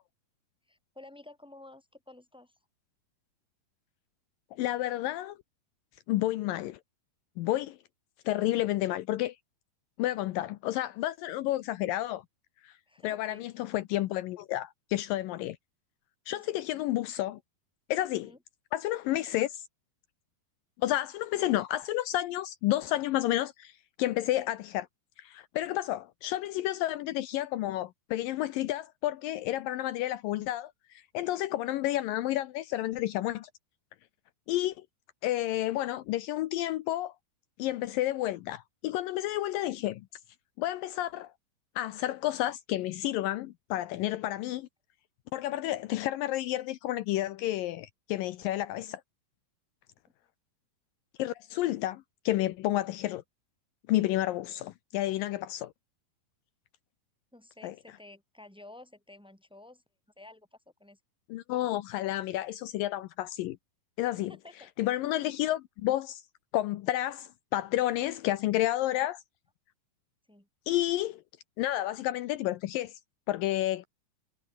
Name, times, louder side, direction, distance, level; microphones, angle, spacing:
voice 1, 0.7-2.5 12.9-13.5 16.3-16.5 16.7-16.9 18.2-18.4 57.3-59.8 60.2-61.0 64.3-64.7 68.9-69.1 70.3-70.5, left 2 dB, ahead, 2.6 m, -52 dB
voice 2, 4.5-5.4 6.1-6.8 7.4-7.8 8.3-9.4 10.0-12.2 12.6-12.7 13.0-15.6 16.3-17.4 17.9-18.3 18.7-19.6 20.8-23.7 24.0-24.9 25.2-33.5 34.5-34.9 35.2-37.1 37.6-40.1 40.6-41.3 41.8-44.7 45.3-49.0 51.2-53.2 53.9-55.7 57.6-57.8 61.3-63.6 64.0-64.4 64.8-66.2 66.5-69.2 70.7-71.2 71.6-72.9 73.3-73.8, left 14 dB, 75° left, 2.3 m, -30 dB
omnidirectional pair, 4.3 m